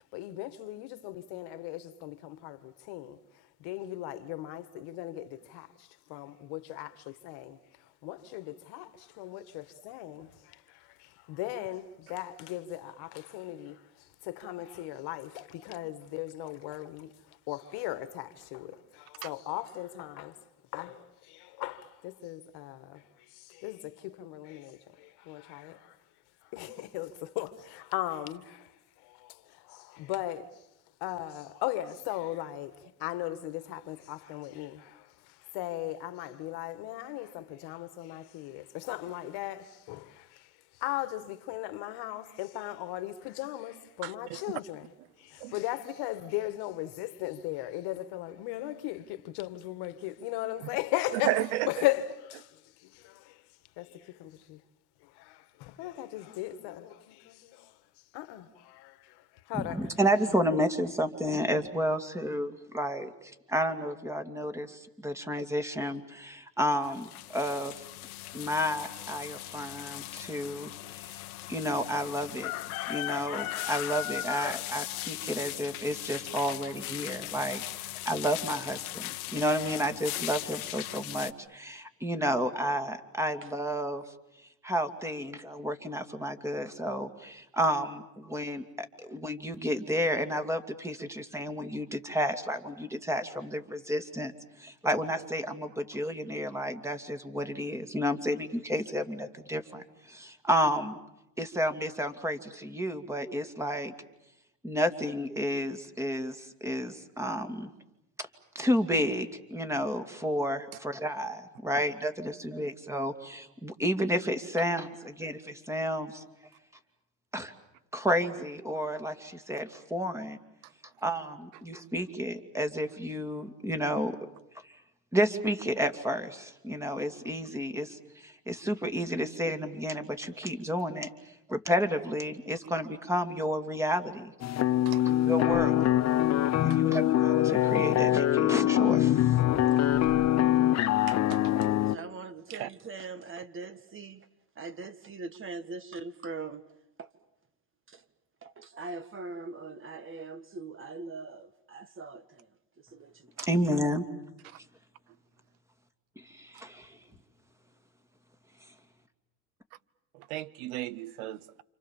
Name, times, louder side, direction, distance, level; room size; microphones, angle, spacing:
voice 1, 0.1-3.2 3.6-5.7 6.1-7.6 8.0-13.8 14.2-17.1 17.5-20.4 20.7-23.0 23.3-25.9 26.5-28.7 29.0-30.5 31.0-35.1 35.5-40.5 40.8-44.9 45.2-51.4 51.7-52.5 52.9-53.4 53.8-54.6 55.2-57.7 58.1-59.1 59.5-59.8, left 15 dB, 65° left, 1.9 m, -37 dB
voice 2, 44.0-44.6 45.4-45.5 51.1-51.7 134.8-135.0 136.7-136.8 139.6-139.9 141.1-141.4 142.5-142.7 153.4-153.5 154.4-154.6 160.1-161.6, right 14 dB, 80° right, 1.0 m, -34 dB
voice 3, 59.5-63.1 63.5-67.7 68.3-70.7 71.5-72.5 72.9-77.6 78.1-84.0 84.6-94.3 94.6-101.0 101.4-103.9 104.6-107.7 108.5-116.2 117.3-117.5 117.9-120.4 121.0-124.2 125.1-131.1 131.5-134.3 135.2-135.9 136.6-139.4 153.4-154.0 156.2-157.0, equal, 5° right, 2.6 m, -31 dB
sound 1, 66.8-81.3, left 17 dB, 85° left, 1.5 m, -38 dB
sound 2, 134.4-142.0, left 13 dB, 40° left, 1.0 m, -24 dB
voice 4, 141.5-144.2 144.6-146.6 148.4-152.2 152.9-153.1, right 3 dB, 30° right, 1.8 m, -41 dB
29.5 x 27.0 x 7.4 m
supercardioid pair, 105°, 42 cm